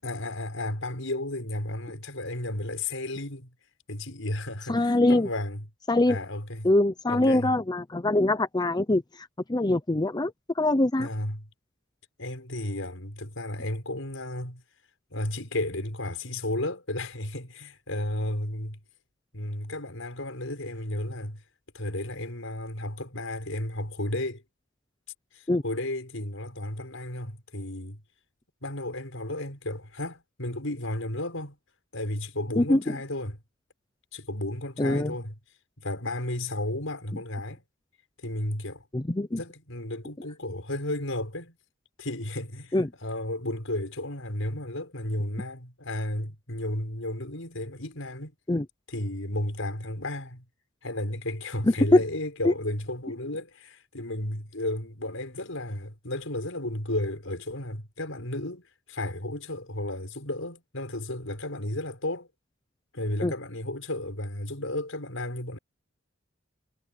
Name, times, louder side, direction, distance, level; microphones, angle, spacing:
voice 1, 0.0-3.5 3.9-5.7 6.1-6.7 7.1-7.6 11.0-11.4 12.2-14.6 15.1-18.8 19.3-21.4 21.7-24.4 25.3-28.0 28.6-31.6 31.9-33.4 34.1-35.3 35.8-37.6 38.2-38.8 39.3-41.6 42.0-48.3 48.9-50.4 50.8-58.6 58.9-62.3 62.9-65.6, left 1 dB, 75° left, 6.2 m, -33 dB
voice 2, 4.7-5.3 5.9-6.2 6.6-11.1 25.5-25.6 32.6-33.0 34.8-35.1 38.9-39.4 42.7-42.9 48.5-48.7 51.6-52.0 52.4-52.5 63.2-63.3, left 2 dB, 20° left, 0.6 m, -23 dB
head